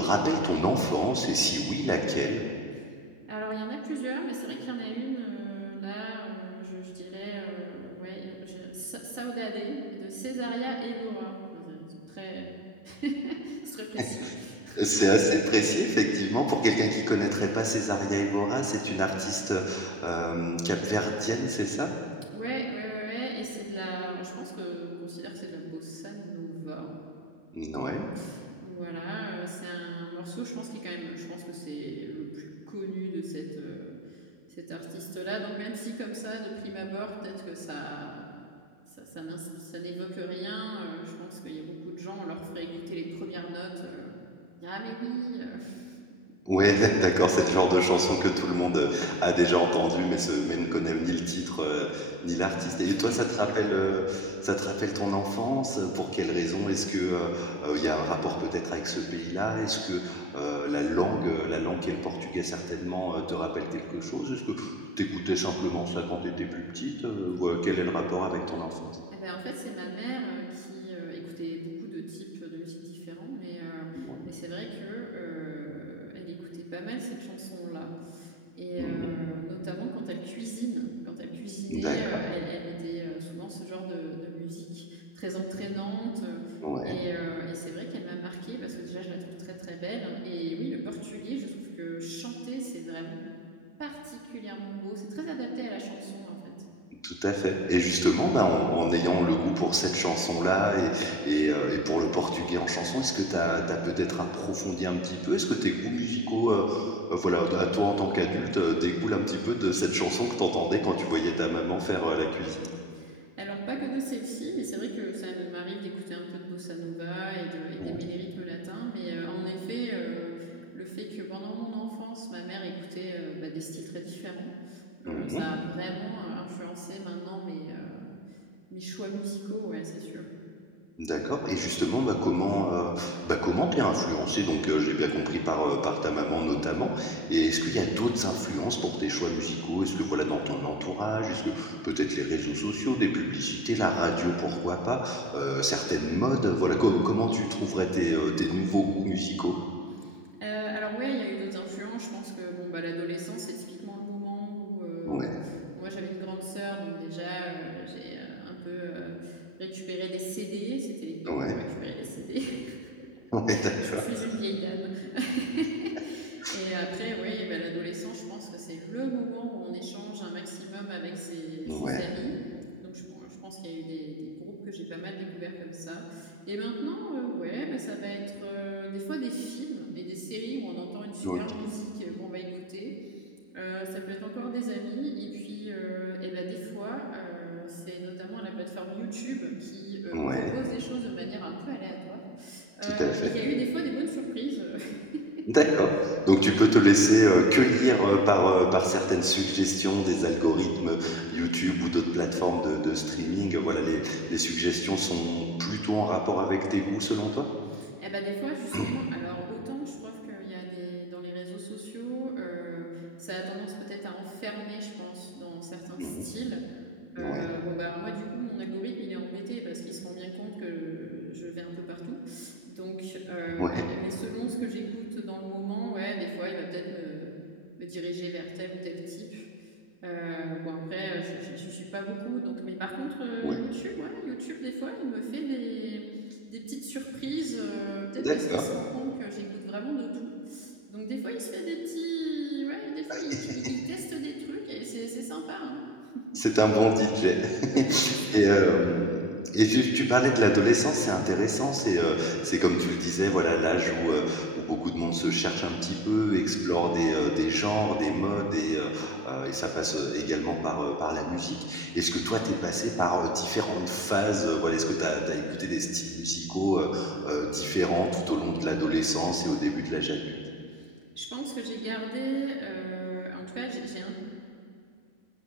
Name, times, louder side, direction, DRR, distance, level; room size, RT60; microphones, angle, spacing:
voice 1, 0.0-2.4 14.2-14.3 14.7-21.9 27.5-28.1 46.5-68.8 73.9-74.3 78.8-79.1 81.7-82.0 86.6-87.0 97.0-112.7 117.8-118.1 125.1-125.5 131.0-149.6 155.0-155.4 161.3-161.6 163.3-164.0 166.4-166.6 171.6-172.0 181.2-181.4 190.1-190.6 192.8-193.3 195.5-207.4 208.7-208.9 216.0-216.3 217.2-217.5 223.6-223.8 233.4-233.6 238.2-238.6 243.1-243.4 246.4-270.4, equal, 5° left, 0 dB, 2.4 m, -27 dB
voice 2, 3.2-12.5 12.8-14.8 22.3-26.9 28.1-34.2 34.6-38.3 39.0-44.2 44.6-46.0 52.8-53.1 53.4-53.5 69.1-93.2 93.8-96.5 112.9-128.2 128.7-130.2 150.0-162.9 163.5-172.4 172.8-195.5 207.7-216.8 217.2-227.3 227.8-229.5 230.0-245.8 247.7-248.0 256.1-256.5 270.7-274.2, right 2 dB, 80° right, -1 dB, 3.5 m, -36 dB
20.0 x 19.0 x 7.6 m, 2.3 s
omnidirectional pair, 1.4 m